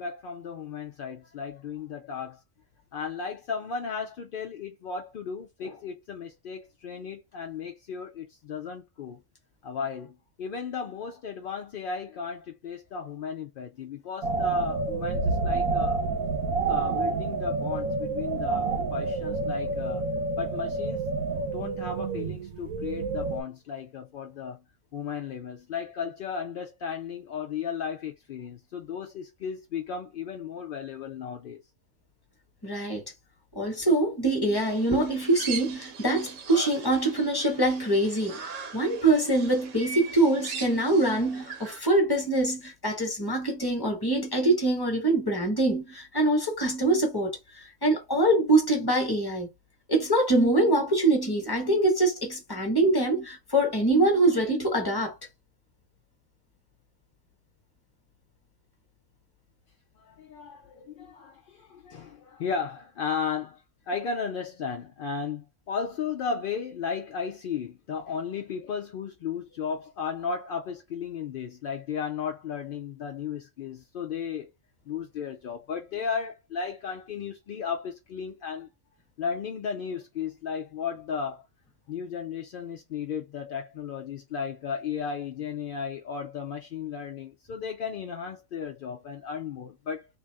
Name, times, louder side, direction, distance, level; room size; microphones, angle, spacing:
voice 1, 0.0-2.4 2.9-9.2 9.6-16.0 16.7-20.1 20.4-21.0 21.5-24.6 24.9-31.6 60.0-63.6 63.9-74.5 74.9-78.7 79.2-81.4 81.9-90.1, left 6 dB, 70° left, 0.5 m, -35 dB
sound 1, 14.2-23.4, right 3 dB, 85° right, 1.3 m, -29 dB
voice 2, 32.6-33.0 33.5-49.5 49.9-55.1, right 2 dB, 20° left, 1.0 m, -24 dB
sound 2, 34.5-41.8, right 6 dB, 70° right, 1.1 m, -40 dB
3.3 x 2.6 x 3.4 m
omnidirectional pair, 1.4 m